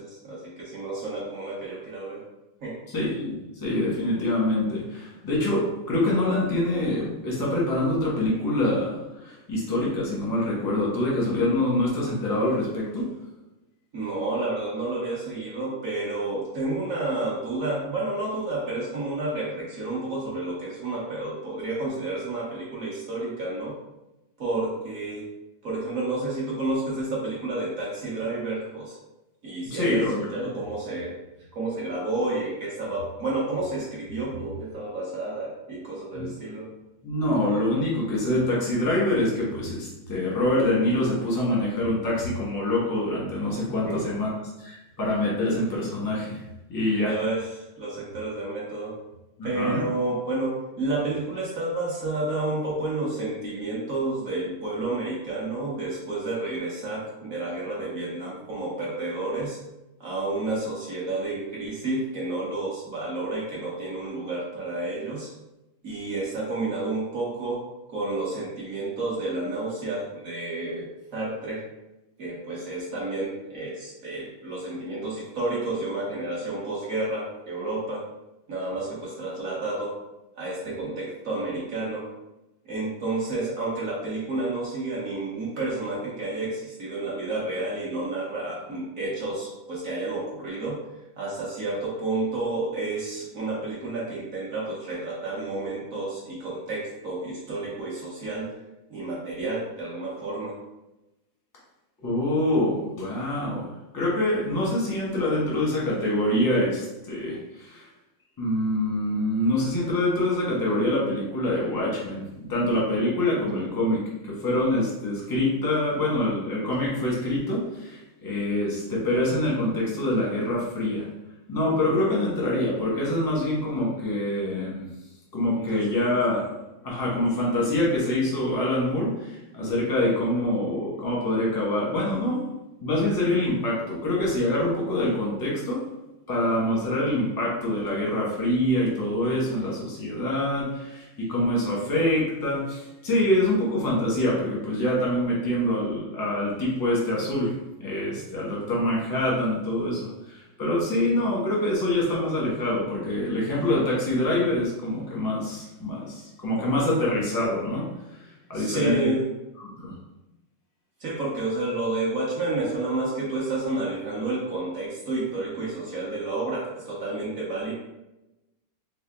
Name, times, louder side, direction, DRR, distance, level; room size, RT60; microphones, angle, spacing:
voice 1, 0.0-2.2 2.6-2.8 13.9-23.8 24.4-25.3 25.6-29.0 29.4-31.2 31.5-36.7 43.7-44.0 47.0-48.9 49.4-59.6 60.0-65.3 65.8-67.6 67.9-71.7 72.2-78.0 78.5-79.9 80.3-82.1 82.6-90.8 91.2-98.5 98.9-100.5 125.6-126.1 158.5-159.2 161.0-167.7, right 2 dB, 50° right, -5 dB, 1.1 m, -30 dB
voice 2, 2.9-8.9 9.2-13.1 29.7-30.5 36.1-36.3 37.0-44.3 44.6-46.4 46.7-47.2 49.4-49.8 102.0-107.9 108.4-121.1 121.5-124.9 125.3-126.5 126.8-132.4 132.8-135.8 136.3-147.5 147.8-157.8 158.5-159.1 159.6-159.9, left 1 dB, 20° left, -5 dB, 0.7 m, -25 dB
4.5 x 2.0 x 3.4 m, 0.97 s
omnidirectional pair, 2.2 m